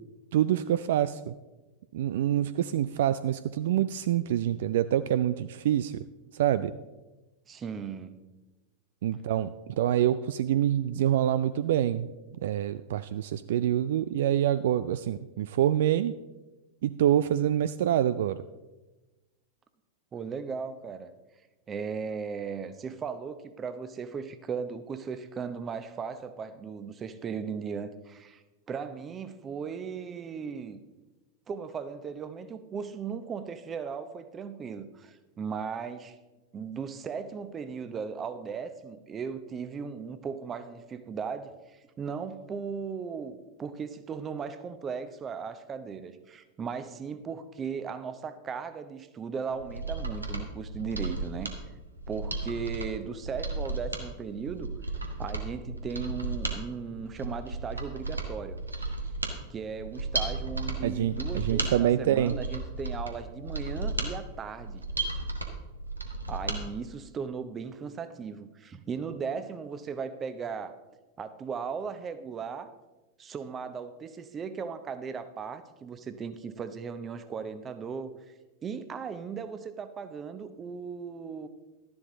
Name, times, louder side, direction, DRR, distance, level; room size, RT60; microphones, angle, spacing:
voice 1, 0.3-1.3 1.9-6.0 6.3-6.8 9.0-16.1 16.8-18.4 60.8-62.4, right 11 dB, 55° right, 14 dB, 0.3 m, -26 dB
voice 2, 7.5-8.1 20.1-21.1 21.7-28.4 28.7-30.8 31.5-36.2 36.5-51.5 52.1-54.7 55.2-58.6 59.5-64.8 66.3-70.8 71.2-72.7 73.2-78.1 78.6-81.5, right 6 dB, 25° right, 11 dB, 0.8 m, -37 dB
Mechanisms, 49.5-66.6 66.9-67.0, right 2 dB, 80° right, 1.3 m, -34 dB
12.5 x 10.5 x 3.9 m, 1.1 s
figure-of-eight pair, 90°, 0 cm